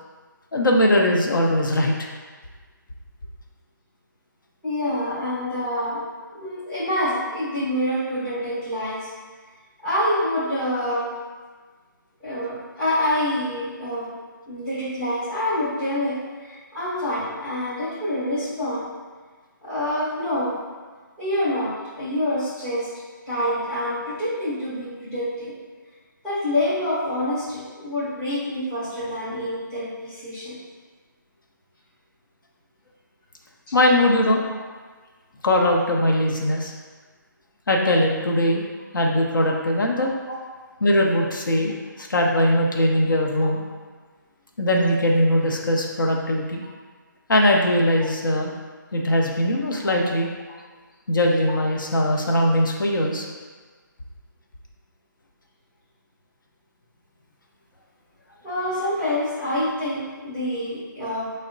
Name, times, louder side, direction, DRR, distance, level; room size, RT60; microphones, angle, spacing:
voice 1, 0.5-1.9 33.7-34.5 35.4-36.7 37.7-38.6 38.9-40.1 40.8-43.6 44.6-46.6 47.3-48.5 48.9-50.3 51.1-53.3, left 1 dB, 70° left, -1 dB, 0.7 m, -20 dB
voice 2, 4.6-6.0 6.3-9.1 9.8-11.1 12.2-14.1 14.5-18.9 19.6-20.5 21.2-22.9 23.3-25.5 26.2-30.6 40.3-40.4 48.0-48.1 49.8-49.9 58.4-61.4, left 1 dB, 5° left, -14 dB, 0.6 m, -26 dB
4.7 x 2.1 x 3.8 m, 1.4 s
hypercardioid pair, 175°, 11 cm